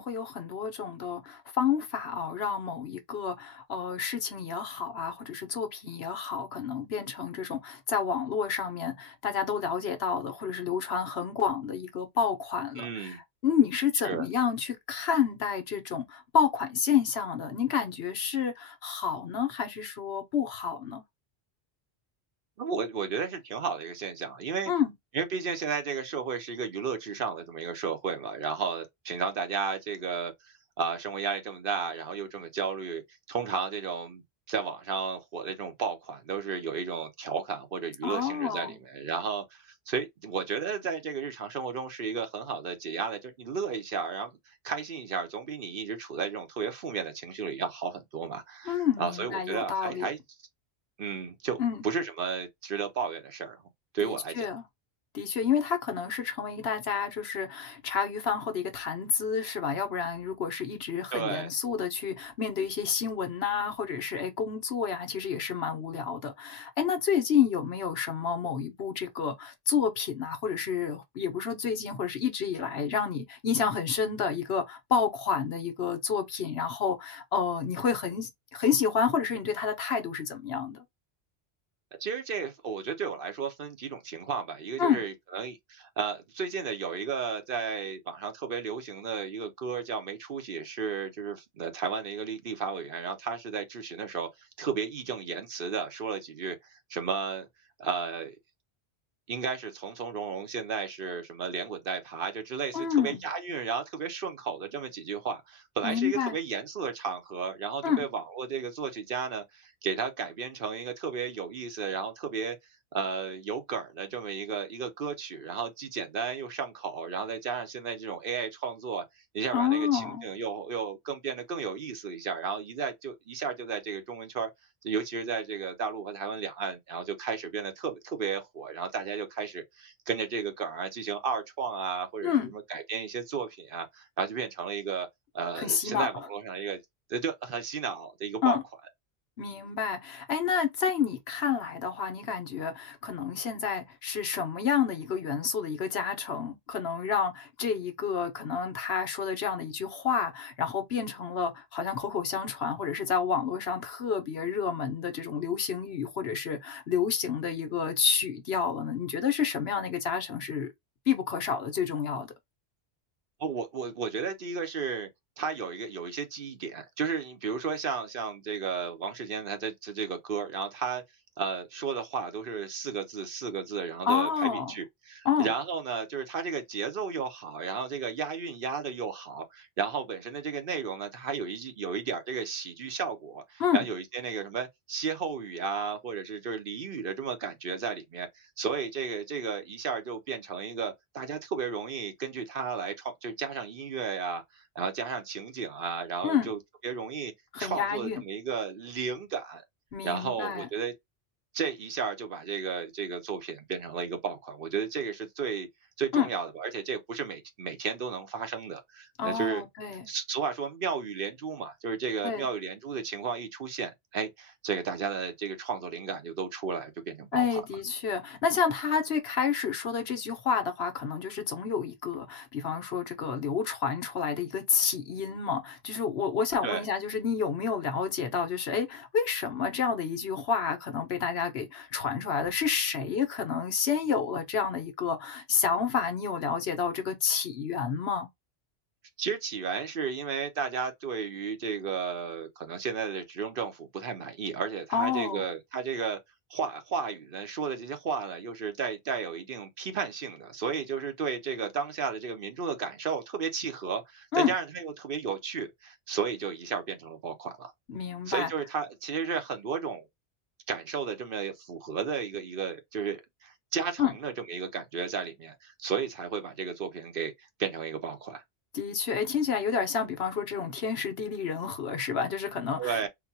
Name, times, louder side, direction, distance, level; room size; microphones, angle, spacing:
voice 1, 0.0-13.2 13.4-21.0 24.7-24.9 38.0-38.8 48.7-50.1 51.6-51.8 54.0-54.6 55.1-80.8 84.8-85.0 102.7-103.2 105.8-106.4 107.8-108.0 119.5-120.3 132.2-132.6 135.6-136.1 138.4-138.6 139.4-160.7 161.1-162.3 174.0-174.8 175.2-175.5 183.6-183.9 196.2-196.5 197.5-198.2 199.9-200.7 206.1-206.3 209.2-210.1 212.2-212.5 217.3-238.3 244.9-245.5 254.3-254.5 257.9-258.5 264.0-264.1 268.7-273.1, left 7 dB, 75° left, 1.1 m, -29 dB
voice 2, 12.8-13.2 14.0-14.3 22.6-24.7 25.1-30.3 30.8-33.0 33.3-34.2 34.5-50.2 51.0-53.6 53.9-54.5 61.1-61.5 82.0-94.3 94.6-97.5 97.8-98.4 99.3-112.6 112.9-119.0 119.3-124.5 124.8-135.1 135.3-136.8 137.1-138.6 163.4-165.1 165.4-171.0 171.4-197.3 197.6-199.6 200.0-200.9 201.5-205.7 206.0-209.6 210.1-217.6 226.6-226.8 239.2-246.2 246.5-257.7 258.3-260.1 260.7-268.4 272.8-273.1, right 6 dB, 60° right, 0.9 m, -33 dB
3.9 x 2.2 x 2.7 m
omnidirectional pair, 1.1 m